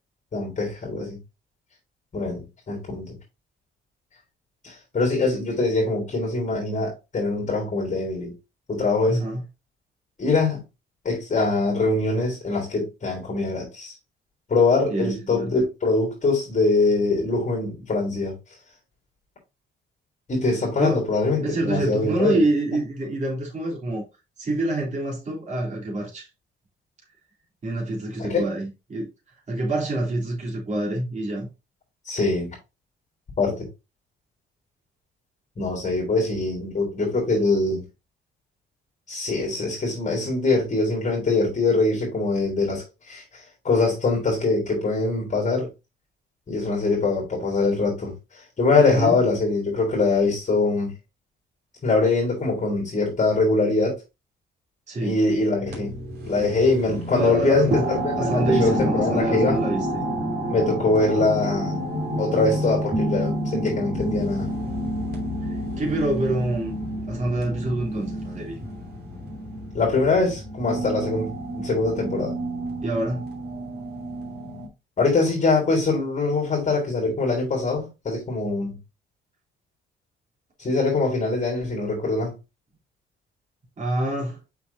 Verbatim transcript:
Lampeja, algo así. Bueno, el punto. Pero sí, así yo te decía como, ¿quién no se imagina tener un trabajo como el de Emily? Tu trabajo es Ujú. ir a, ex- a reuniones en las que te dan comida gratis. Probar Y el top de productos de lujo en Francia. Y te están pagando No, es probablemente cierto, es demasiado cierto. bien No, por no, y, ello. y, y, y también es como eso, como sirve la gente más top a, a que parche en las fiestas que ¿A usted qué? cuadre. Y, a que parche en las fiestas que usted cuadre y ya. Sí, parte. No sé, pues sí, yo, yo creo que el, sí, es, es que es, es divertido, simplemente divertido reírse como de, de las cosas tontas que, que pueden pasar. Y es una serie para pasar el rato. Yo me he alejado de Ujú. la serie, yo creo que la he visto, la habré viendo como con cierta regularidad y, Sí. y la dejé. La dejé y me- cuando volví a ¿Hasta, intentar ver hasta la dónde viste? tercera ¿Hasta, temporada en la que hasta dónde iba, la viste? me tocó verla otra vez toda porque ya sentía que no entendía nada. ¿Qué, pero, pero, ¿hasta dónde la has visto tú entonces, la serie? La primera vez como hasta la segun- segunda temporada. ¿Y ahora? Ahorita sí ya pues solo falta la que salió como el año pasado, casi como, sí salió como a finales de año si no recuerdo mal. Ah.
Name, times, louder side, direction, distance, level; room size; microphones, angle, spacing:
voice 1, 0.3-1.2 2.1-3.2 4.6-8.3 8.7-9.2 10.2-10.6 11.1-13.9 14.5-18.3 20.3-22.4 28.2-28.4 32.1-32.6 33.4-33.7 35.6-37.8 39.1-45.7 46.5-48.1 48.6-50.9 51.8-54.0 55.0-55.9 56.3-59.6 60.5-61.8 62.2-64.5 69.7-72.3 75.0-78.8 80.6-82.4, left 3 dB, 40° left, 3.4 m, -23 dB
voice 2, 9.1-9.4 14.9-15.6 20.8-21.0 21.4-24.0 24.4-26.3 27.6-29.1 29.5-31.5 48.8-49.2 54.9-55.2 57.1-60.1 65.8-66.8 67.1-68.6 72.8-73.2 83.8-84.4, right 1 dB, 35° right, 3.3 m, -26 dB
sound 1, 55.6-74.7, equal, 55° right, 3.0 m, -29 dB
5.9 x 5.9 x 2.7 m
cardioid pair, 90°, 20 cm